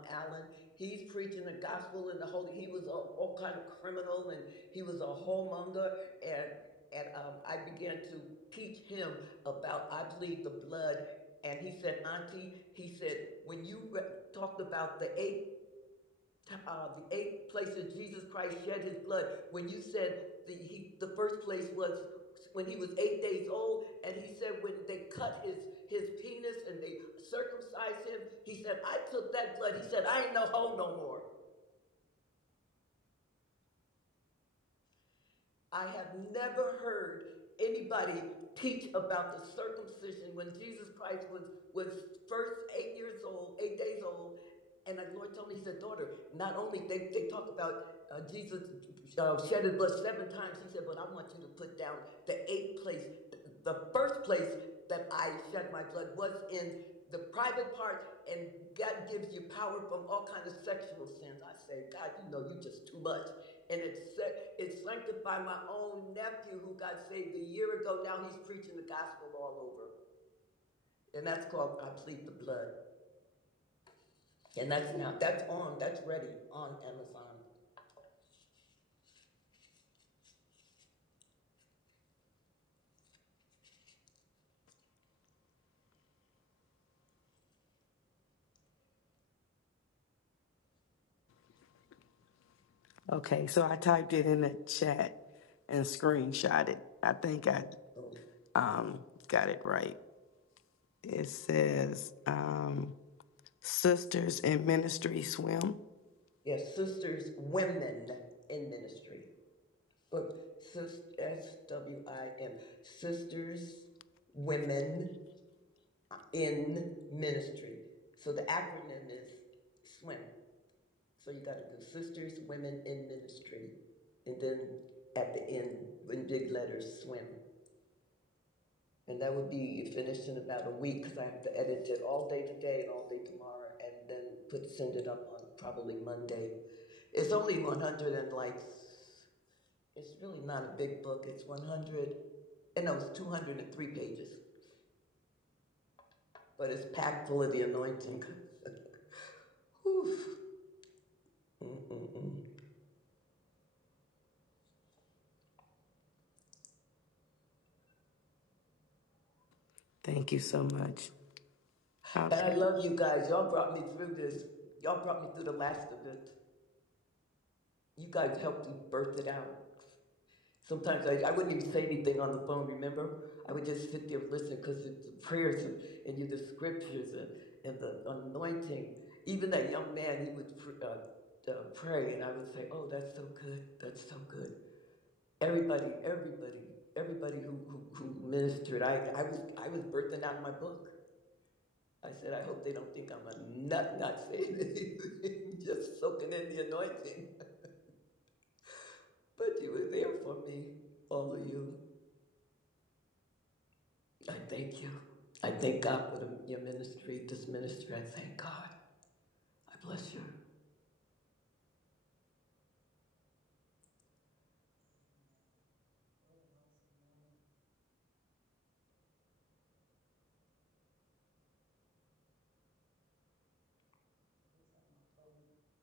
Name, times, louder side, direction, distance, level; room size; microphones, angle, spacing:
voice 1, 0.0-6.5 6.9-8.3 8.5-11.1 11.4-14.0 14.3-15.3 16.5-20.1 20.5-21.9 22.5-25.6 25.9-31.2 35.7-37.2 37.6-38.2 38.6-41.4 41.7-42.0 42.3-44.5 44.9-47.7 48.1-48.6 49.0-53.1 53.4-54.5 54.9-56.7 57.1-58.0 58.3-58.5 58.8-69.9 71.1-72.7 74.5-77.4 98.0-98.2 106.4-108.2 108.5-109.2 110.1-110.3 110.6-113.8 114.3-115.1 116.1-116.8 117.1-117.8 118.2-119.3 119.8-120.3 121.3-123.7 124.3-124.7 125.1-127.3 129.1-139.3 140.0-142.1 142.8-144.4 146.3-148.4 148.6-148.7 149.1-149.5 149.8-150.4 151.6-152.4 162.0-164.4 164.8-166.2 168.0-169.5 170.6-181.0 181.5-184.5 185.4-190.8 192.0-197.2 198.6-199.0 199.4-200.7 201.1-201.8 204.2-205.0 205.4-208.7 209.7-210.3, left 1 dB, 25° left, 0.9 m, -39 dB
voice 2, 93.1-95.1 95.7-97.8 98.5-99.0 99.3-100.0 101.0-102.9 103.6-105.8 160.0-161.1 162.1-162.3, left 8 dB, 90° left, 0.3 m, -32 dB
voice 3, 216.2-217.3 224.5-225.5, equal, 50° right, 2.2 m, -70 dB
7.7 x 6.3 x 6.5 m
head